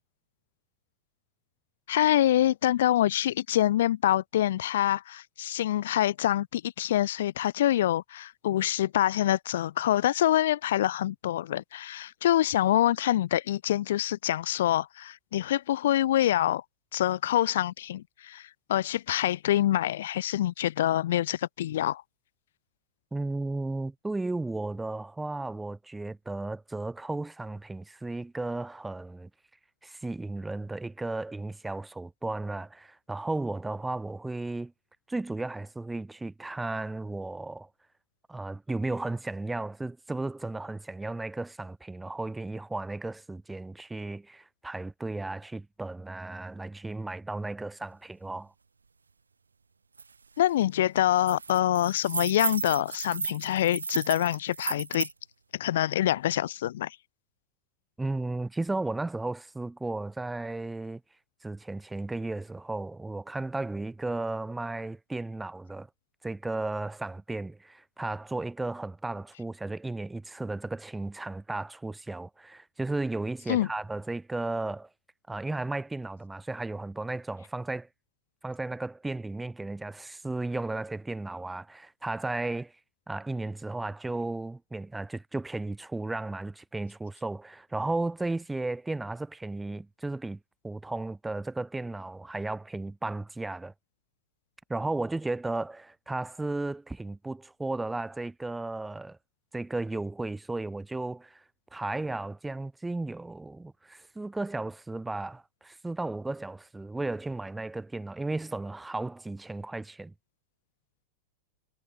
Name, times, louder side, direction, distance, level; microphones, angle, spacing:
voice 1, 1.9-16.6 16.9-22.0 50.4-55.1 55.5-57.0 73.5-73.7, left 12 dB, 60° left, 1.0 m, -26 dB
voice 2, 23.1-29.3 29.8-34.7 35.1-37.7 38.3-48.5 58.0-61.0 61.4-65.9 66.2-74.9 75.3-77.9 78.4-82.7 83.1-90.4 90.6-93.7 94.7-99.2 99.5-101.4 101.7-110.1, right 2 dB, 5° right, 1.5 m, -34 dB
Key out of the pocket, 50.0-50.1 50.4-50.6 51.0-55.1, right 5 dB, 75° right, 2.2 m, -34 dB
figure-of-eight pair, 90°, 0 cm